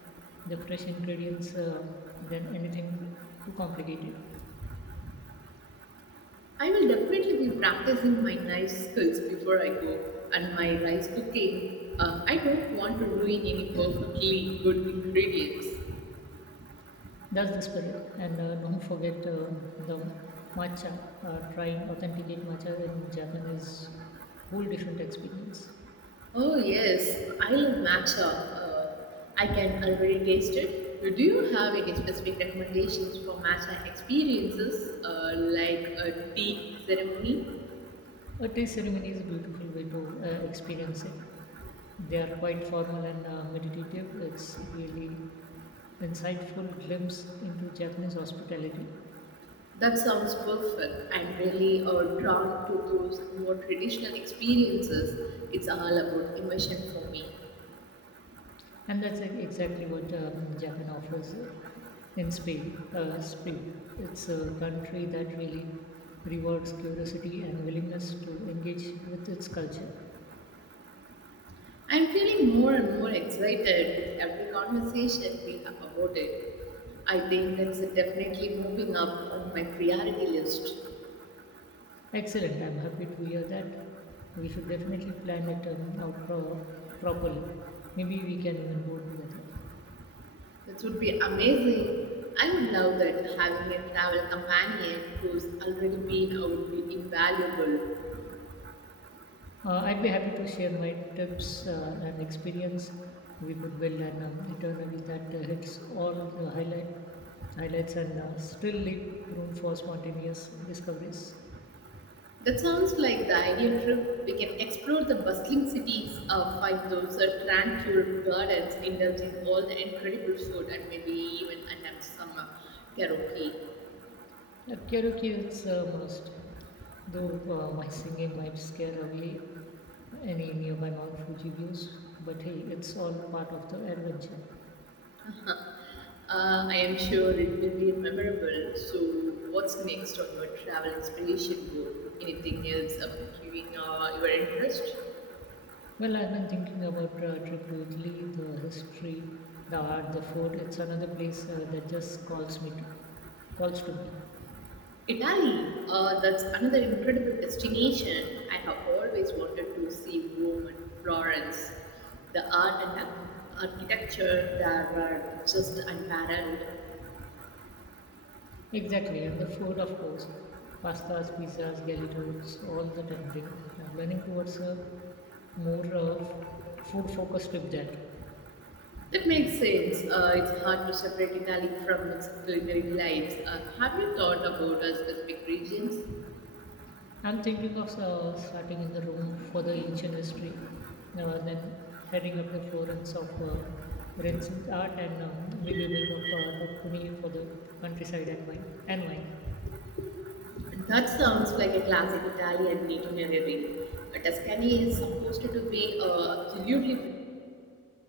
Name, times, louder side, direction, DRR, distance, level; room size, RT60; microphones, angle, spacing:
voice 1, 0.4-1.9 2.2-3.1 3.4-4.1 13.7-13.9 17.3-20.1 20.5-23.9 24.5-25.7 38.4-41.1 42.0-45.2 46.0-48.9 58.9-61.5 62.2-63.6 64.0-65.7 66.2-69.9 82.1-83.7 84.3-86.6 87.0-87.5 88.0-89.4 99.6-102.9 103.4-106.8 107.6-111.3 124.7-126.7 127.1-129.4 130.1-134.4 146.0-149.2 149.7-152.7 153.6-154.1 168.7-170.3 170.8-174.9 175.6-177.9 186.8-191.7 192.1-193.6 194.2-197.6 197.8-199.3 199.7-200.0 200.6-200.7, left 1 dB, 45° left, 5 dB, 1.7 m, -34 dB
voice 2, 6.6-9.1 9.5-10.0 10.3-11.6 12.0-15.5 26.3-27.0 27.4-28.9 29.4-30.7 31.0-33.8 34.1-34.7 35.0-36.6 36.9-37.4 49.8-53.1 53.4-55.0 55.5-57.2 71.9-75.6 76.0-76.3 77.1-80.6 90.7-91.9 92.4-97.8 112.5-116.0 116.3-121.5 122.2-122.4 123.0-123.5 135.3-135.6 136.3-138.6 138.9-141.9 142.2-143.1 143.5-144.8 155.1-160.5 161.0-161.4 162.3-163.1 163.6-166.6 179.1-182.2 182.5-185.0 185.5-185.9 195.9-196.5 200.7-203.7 204.2-207.1, right 2 dB, 55° right, 5 dB, 1.5 m, -28 dB
28.0 x 18.0 x 6.5 m, 2.4 s
head